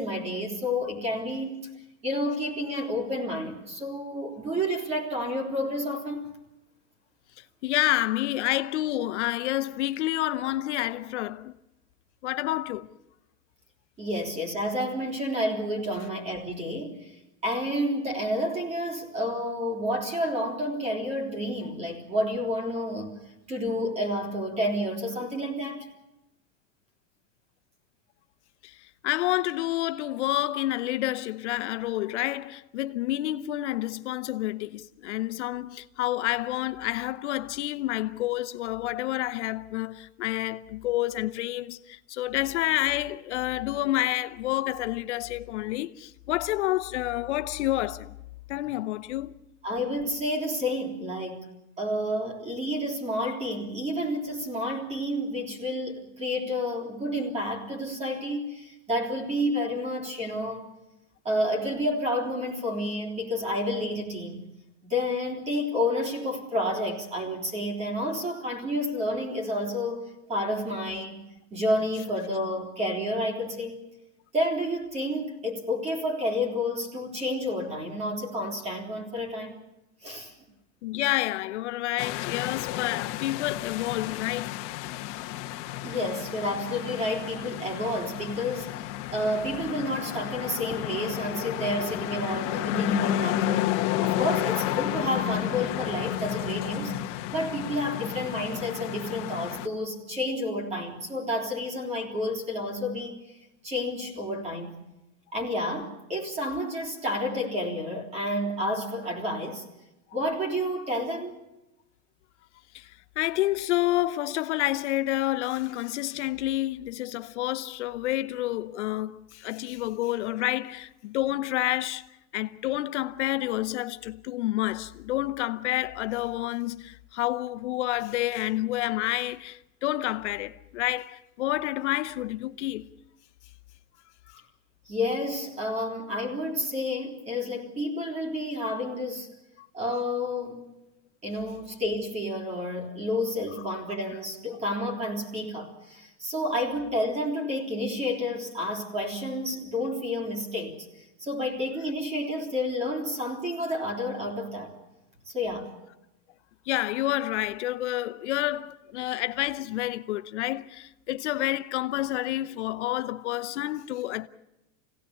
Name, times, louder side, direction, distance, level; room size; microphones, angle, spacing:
voice 1, 0.0-1.7 2.0-6.3 14.0-17.1 17.4-23.1 23.5-25.9 49.6-51.4 51.8-60.7 61.2-64.4 64.8-71.2 71.5-73.8 74.3-79.6 80.0-80.3 85.8-103.2 103.6-104.8 105.3-109.6 110.1-111.4 134.9-139.3 139.7-140.6 141.2-154.7 155.3-155.7, left 1 dB, 20° right, 3.6 m, -30 dB
voice 2, 7.6-11.5 12.2-12.9 28.6-48.2 48.5-49.3 80.8-84.5 112.7-122.1 122.3-132.9 139.6-139.7 156.7-164.3, left 16 dB, 80° left, 0.8 m, -29 dB
sound 1, 82.0-99.7, left 14 dB, 40° left, 1.1 m, -31 dB
26.5 x 17.0 x 8.4 m
supercardioid pair, 160°, 34 cm